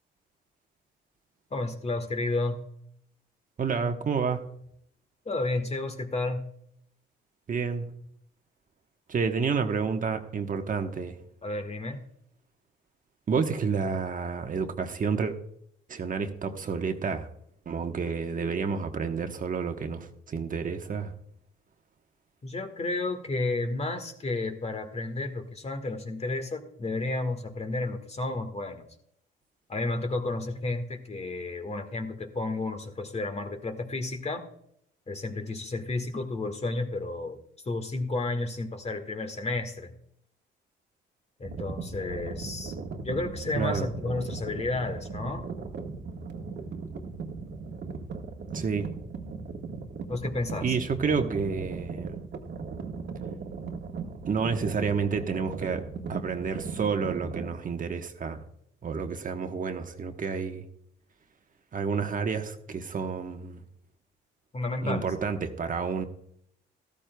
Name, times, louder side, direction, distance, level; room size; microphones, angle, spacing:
voice 1, 1.5-2.6 5.2-6.5 11.4-12.0 22.4-28.8 29.7-34.5 35.1-37.4 37.6-39.9 41.4-42.7 43.0-45.5 50.1-50.7 64.5-65.1, left 2 dB, 30° left, 1.6 m, -31 dB
voice 2, 3.6-4.4 7.5-7.9 9.1-11.1 13.3-15.3 15.9-17.3 17.7-21.1 43.6-43.9 48.5-48.9 50.6-52.2 54.3-55.8 56.1-58.4 58.8-60.6 61.7-63.6 64.8-66.0, right 5 dB, 40° right, 1.1 m, -29 dB
sound 1, 41.4-57.5, right 4 dB, 60° right, 1.5 m, -38 dB
13.5 x 13.5 x 2.3 m
cardioid pair, 85°, 20 cm